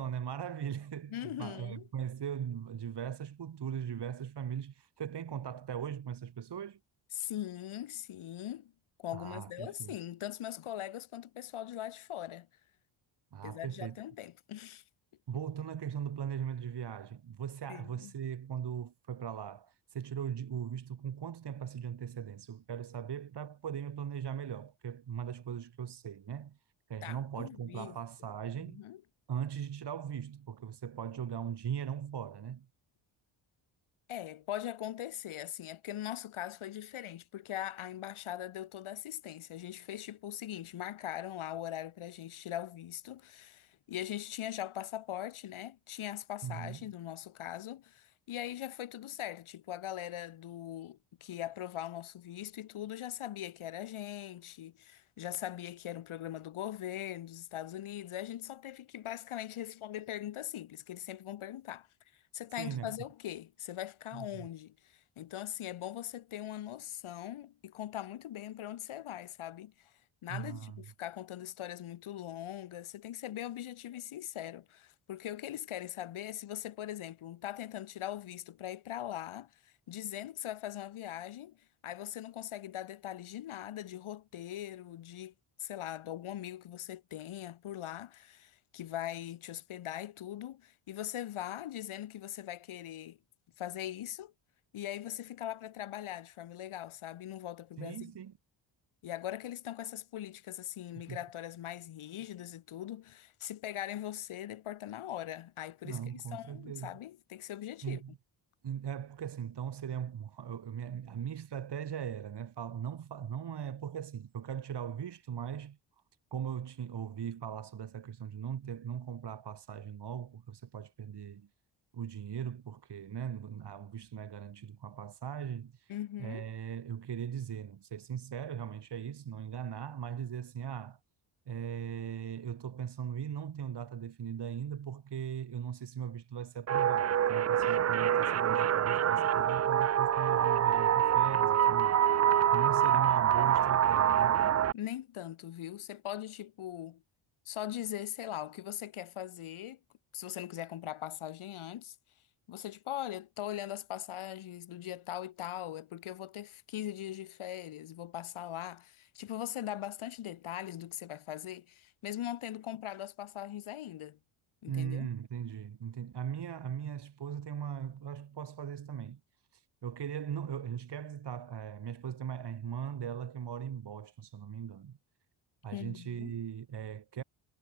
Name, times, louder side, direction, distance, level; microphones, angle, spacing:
voice 1, 0.0-6.8 9.1-10.0 13.3-14.0 15.3-26.6 26.9-28.8 29.3-32.7 46.4-46.8 62.6-62.9 64.1-64.5 70.3-70.8 97.8-98.3 100.9-101.2 105.8-106.9 107.8-108.2 108.6-115.8 116.3-121.5 121.9-125.9 126.2-131.0 131.5-142.1 142.5-144.4 164.7-169.2 169.5-175.0 175.6-177.2, right 9 dB, 55° right, 3.5 m, -39 dB
voice 2, 1.1-1.8 7.1-8.7 9.0-12.5 13.4-14.8 17.7-18.1 27.0-28.0 28.6-29.0 34.1-61.9 62.1-69.9 70.2-81.6 81.8-85.3 85.6-93.2 93.6-94.3 94.7-98.1 99.0-108.0 125.9-126.5 144.7-147.0 147.5-149.8 150.1-152.0 152.5-164.2 164.6-165.1 175.7-176.3, left 12 dB, 80° left, 4.4 m, -41 dB
sound 1, 136.7-144.7, right 10 dB, 35° right, 0.4 m, -26 dB
cardioid pair, 110°, 49 cm